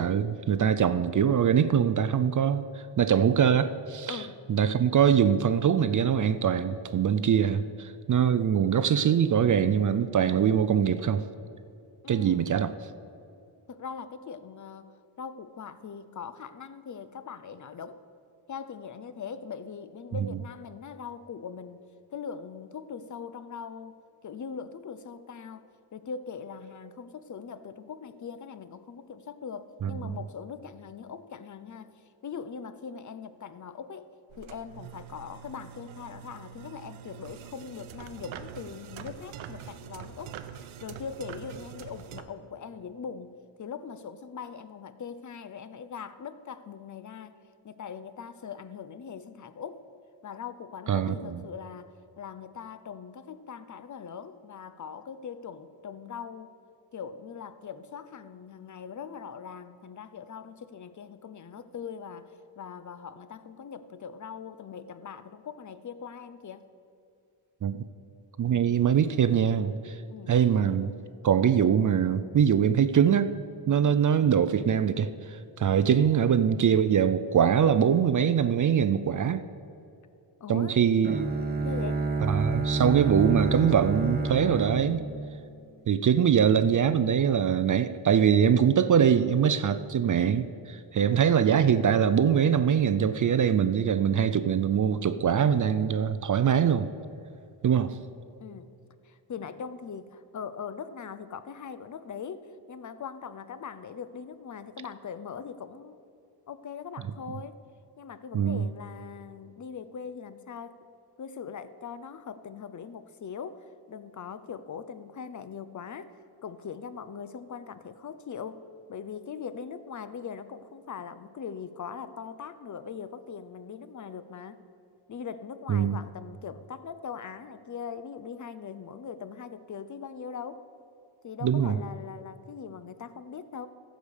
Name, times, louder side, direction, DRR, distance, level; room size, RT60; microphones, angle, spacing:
voice 1, 0.0-4.2 4.5-11.2 12.1-12.7 20.3-20.4 29.8-30.2 50.9-51.1 67.6-67.8 68.4-70.0 70.3-70.9 71.2-73.3 73.7-79.4 80.5-81.3 82.3-85.0 85.9-96.9 97.6-98.0 108.3-108.6 125.7-126.0 131.4-131.8, right 8 dB, 40° right, 12 dB, 0.4 m, -23 dB
voice 2, 4.1-4.4 12.0-12.5 13.7-18.0 18.5-21.8 22.1-34.1 34.4-40.4 40.8-43.3 43.6-47.4 47.6-49.8 50.2-56.5 56.9-66.6 68.4-68.8 70.1-70.3 73.8-74.0 80.4-80.8 81.6-82.1 91.0-91.3 98.4-98.7 99.0-106.0 106.5-107.6 108.0-110.8 111.2-116.2 116.4-118.6 118.9-124.6 125.1-130.7 131.2-133.7, left 6 dB, 35° left, 13 dB, 0.6 m, -41 dB
sound 1, 34.3-42.2, right 9 dB, 70° right, 0.7 m, -44 dB
Bowed string instrument, 81.0-86.0, right 3 dB, 20° right, 0.8 m, -29 dB
14.5 x 5.1 x 6.5 m, 2.5 s
cardioid pair, 75°, 50 cm